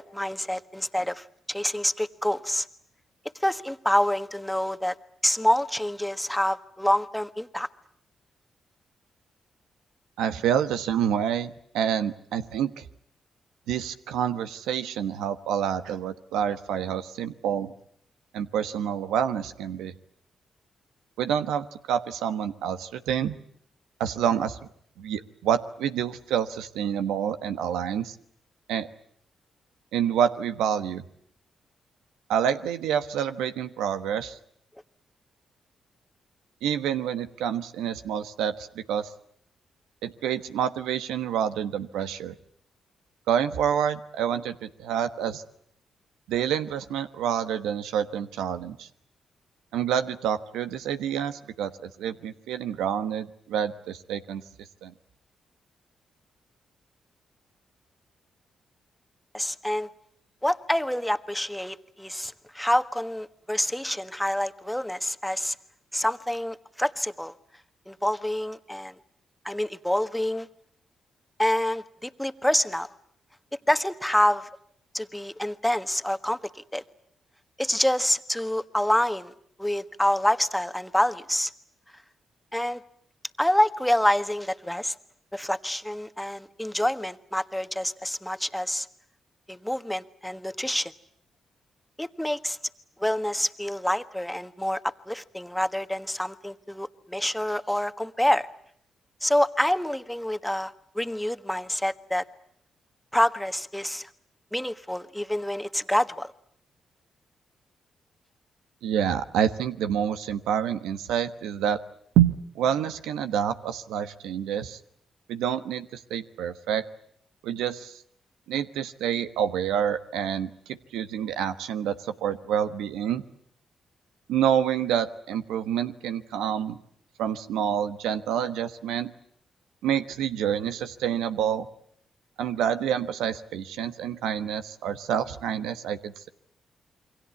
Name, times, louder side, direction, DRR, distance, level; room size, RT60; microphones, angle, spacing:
voice 1, 0.0-2.7 3.4-4.9 5.2-7.7 59.3-59.9 60.4-65.5 65.9-67.3 67.9-68.9 69.4-70.5 71.4-72.9 73.7-74.5 74.9-76.8 77.6-79.3 79.6-81.5 82.5-82.8 83.4-84.9 85.3-88.9 89.5-90.9 92.0-92.6 93.0-98.5 99.2-102.2 103.1-104.1 104.5-106.3, left 1 dB, 5° left, 10 dB, 1.5 m, -27 dB
voice 2, 10.2-12.8 13.7-17.7 18.3-19.9 21.2-23.3 24.0-24.6 25.0-28.1 28.7-28.9 29.9-31.0 32.3-34.4 36.6-39.1 40.0-42.3 43.3-45.4 46.3-48.9 49.7-54.4 54.8-54.9 108.8-111.8 112.2-114.8 115.3-116.8 117.4-118.0 118.5-123.2 124.3-126.8 127.2-129.1 129.8-131.7 132.4-136.3, right 9 dB, 90° right, 10 dB, 1.2 m, -28 dB
28.5 x 23.5 x 8.4 m, 0.67 s
supercardioid pair, 55°, 0 cm